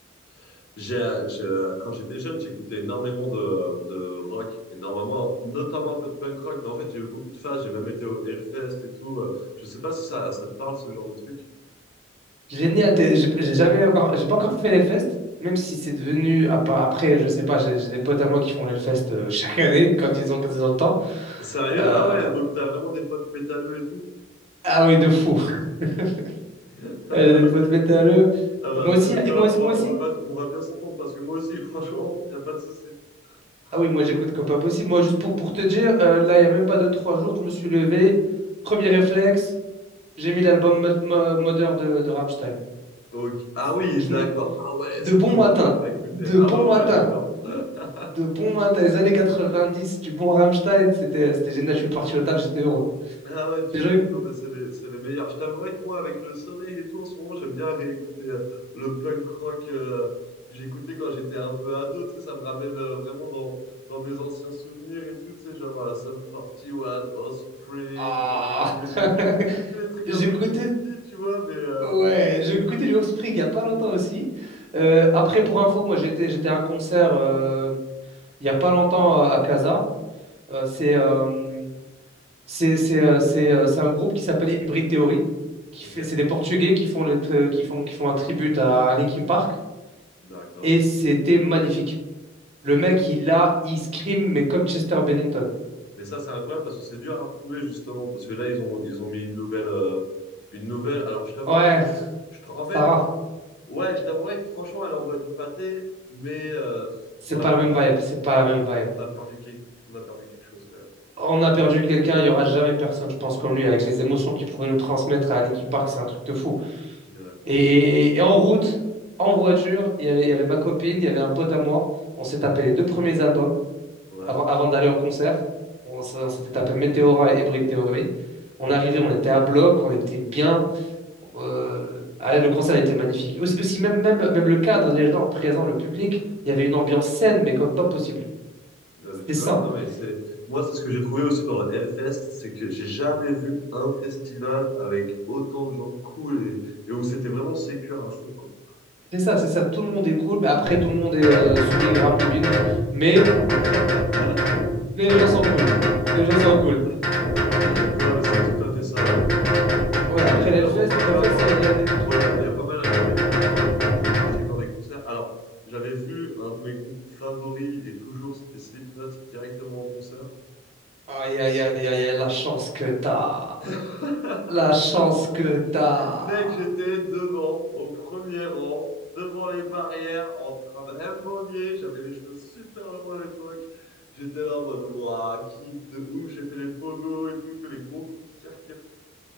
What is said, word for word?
J'ai, j'ai, quand j'étais jeune, j'écoutais énormément de, de rock, énormément, notamment un peu de punk rock, mais en fait j'ai eu beaucoup de phases, j'ai même été au Hellfest et tout. euh, Je sais pas si ça, ça te parle ce genre de truc. Génial, t'es- j'ai j'ai jamais encore, j'ai pas encore fait les fest, même si c'est devenu, à part- après, je sais pas, j'ai j'ai des potes à moi qui font les fest euh, chaque année quand ils ont, quand ils ont le temps. Sérieux? Ah Euh, ouais, donc t'as vraiment des potes métalleux et tout? ah oui, de fou. Euh, des potes métalleux. Ah bah, Moi aussi, et moi putain, aussi, on moi va, on aussi. va, pas- on va bien s'entendre parce que moi aussi, franchement, y a pas de souci. Ah oui, moi j'écoute comme pas possible. Moi, juste pour, pour te dire, euh, là, il n'y a même pas deux, trois jours, je me suis levé. Premier réflexe, j'ai mis l'album Mo- Mo- Mother de, de Rammstein. Ok. Ah oui, Je mets d'accord. Ah ouais, de c'est bon trop le truc matin. à écouter. De Ah bon ouais, ouais, matin. j'adore. De bon matin. Les années quatre-vingt-dix, du bon Rammstein, c'était c'était génial. Je suis parti au taf, j'étais heureux. Ah ouais, tu J'ai jamais. m'étonnes, non, mais c'est les, c'est les meilleurs. Je t'avouerais que moi, avec le soleil et tout, en ce moment, j'aime bien réécouter euh, le punk rock euh, que j'ai écouté quand j'étais un peu ado, tu sais, ça me ramène euh, vraiment dans, dans mes anciens souvenirs et tout, tu sais, genre euh, Sum quarante et un, Offspring, Ah et tout, tous les trucs un peu J'écoutais. cheesy, tu vois, mais euh, Ouais, j'ai écouté du Offspring il y a pas longtemps aussi. Euh, après, pour info, moi j'étais j'étais à un concert euh, il y a pas longtemps à, à Casa. Euh, c'est euh, c'est c'est euh, c'est euh, c'est un groupe qui s'appelle Hybrid Theory, qui fait c'est des Portugais qui font le t- qui font qui font un tribut à, à Linkin Park d'accord. et c'était magnifique. Le mec il a il scream mais comme Chester Bennington. Mais ça, c'est incroyable parce que c'est dur à retrouver justement. Parce que là, ils ont, ils ont mis une nouvelle. euh, une nouvelle. Alors, je t'avouerais que. Ouais, je- en fait, Sarah, ouais, je t'avouerais que franchement, elle envoie du pâté, mais euh, on c'est a pas la même perdu. vibe, c'est pas la même vibe. On a perdu, quelque- on a perdu quelque chose quand même. On a perdu quelqu'un, il n'y aura jamais personne, je pense, comme lui, avec les émotions qu'il pourrait nous transmettre à Linkin Park, c'est un truc de fou. Je suis d'accord. Et, et en route, en voiture, il y avait, il y avait ma copine, il y avait un pote à moi, on s'est tapé les deux premiers albums Ouais. avant, avant d'aller au concert. On s'est on s'était tapé Meteora et Hybrid Theory. On arrivait, on était à bloc, on était bien. Euh, ah, le concert était magnifique. Aussi, aussi même, même, même le cadre, les gens présents, le public, il y avait une ambiance saine, mais comme pas possible. Non, mais C'était tu vois, non, ça. mais c'est. Moi, c'est ce que j'ai trouvé aussi dans le Hellfest, c'est que j'ai jamais vu un festival avec autant de gens cool et, et où c'était vraiment sécure à fond, quoi. C'est ça, c'est ça. Tout le monde est cool, mais après, tout le monde est euh, sous les grappes publiques. Mais les gens sont cool. Les gens sont cool. Ouais, mais c'est tout à fait ça. Ouais, après Et par l'Hellfest, contre, l'Hellfest, moi, il y a des moi, il y a, il y a trucs. pas mal, il y a pas mal de trucs que j'ai fait dans les concerts. Alors, j'avais vu un de mes groupes favoris et toujours c'était Slipknot directement en concert. Aïe, aïe, aïe, aïe, aïe, la chance que t'as. La chance que Mec, t'as. j'étais devant, au premier rang, devant les barrières, en train d'imposer. J'avais les cheveux super longs à l'époque. J'étais là en mode, waouh, kiff de ouf. J'ai fait les pogos et tout, que les gros coups de cirque.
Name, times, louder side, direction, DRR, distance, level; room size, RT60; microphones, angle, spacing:
voice 1, 0.4-8.7 9.0-11.1 21.4-24.0 26.7-27.8 28.6-32.9 33.7-33.8 43.1-45.9 46.2-48.1 48.4-48.5 53.2-58.5 58.7-60.2 60.5-63.5 63.9-69.0 69.7-70.4 71.1-71.9 85.8-86.1 90.2-90.7 96.0-100.0 100.5-101.9 102.4-102.8 103.7-105.8 106.1-106.9 107.3-107.7 108.4-108.5 109.0-109.6 109.9-110.3 110.5-110.9 113.8-114.2 117.1-117.4 124.1-124.4 128.6-129.0 139.0-140.2 140.5-148.5 153.5-154.4 155.1-155.3 156.1-156.2 156.5-156.6 156.9-157.0 157.6-159.3 160.3-161.7 162.0-165.3 165.7-170.3 173.6-174.6 174.9-175.0 175.9-183.6 184.1-188.1 188.4-188.7, equal, 55° left, 1 dB, 0.6 m, -30 dB
voice 2, 12.5-15.0 15.4-22.3 24.6-26.1 27.1-28.4 28.8-29.7 33.7-38.1 38.6-39.5 40.2-42.5 44.1-44.2 45.0-45.7 46.1-47.1 48.2-52.8 53.7-54.0 68.0-69.7 70.1-70.7 71.8-77.8 78.4-79.8 80.5-81.7 82.5-85.2 85.7-89.5 90.6-91.9 92.6-95.5 101.5-101.8 102.7-103.0 107.3-108.9 111.2-116.9 117.4-118.8 119.2-121.8 122.2-123.5 124.3-125.4 125.8-128.0 128.6-130.6 131.3-136.1 136.4-138.2 139.3-139.6 149.1-153.3 154.9-155.6 156.1-156.8 158.7-158.8 160.1-161.9 171.1-173.5 174.5-176.3, right 1 dB, 35° right, -1 dB, 0.7 m, -20 dB
sound 1, 150.7-150.8 151.2-152.7 153.1-154.7 155.1-156.6 157.0-158.5 159.0-160.5 160.9-162.4 162.8-164.4, equal, 5° left, 0.6 m, -21 dB
3.6 x 2.1 x 3.1 m, 1.1 s
head